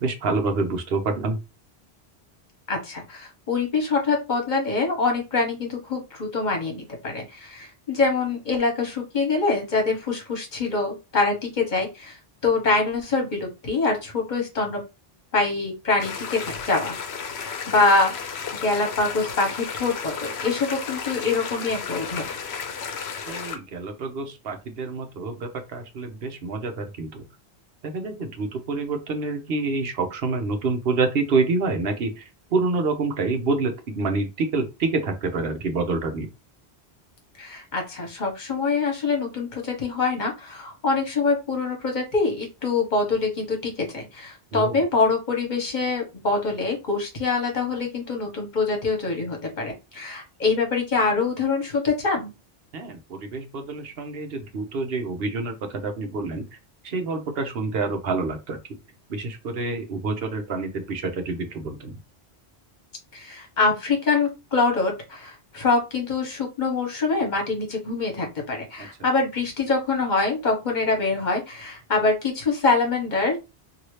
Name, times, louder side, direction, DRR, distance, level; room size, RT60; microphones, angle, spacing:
voice 1, 0.0-1.4 23.3-27.2 27.8-36.3 44.5-44.8 52.7-56.5 56.8-58.8 59.1-62.0 68.8-68.9, right 3 dB, 70° right, 6 dB, 1.0 m, -27 dB
voice 2, 2.7-12.2 12.4-14.8 15.3-17.0 17.4-18.1 18.5-22.3 37.4-52.3 63.1-73.4, left 3 dB, 45° left, 2 dB, 1.3 m, -24 dB
sound 1, 16.0-23.6, left 6 dB, 85° left, 0.9 m, -33 dB
2.8 x 2.7 x 3.1 m, 0.26 s
omnidirectional pair, 1.1 m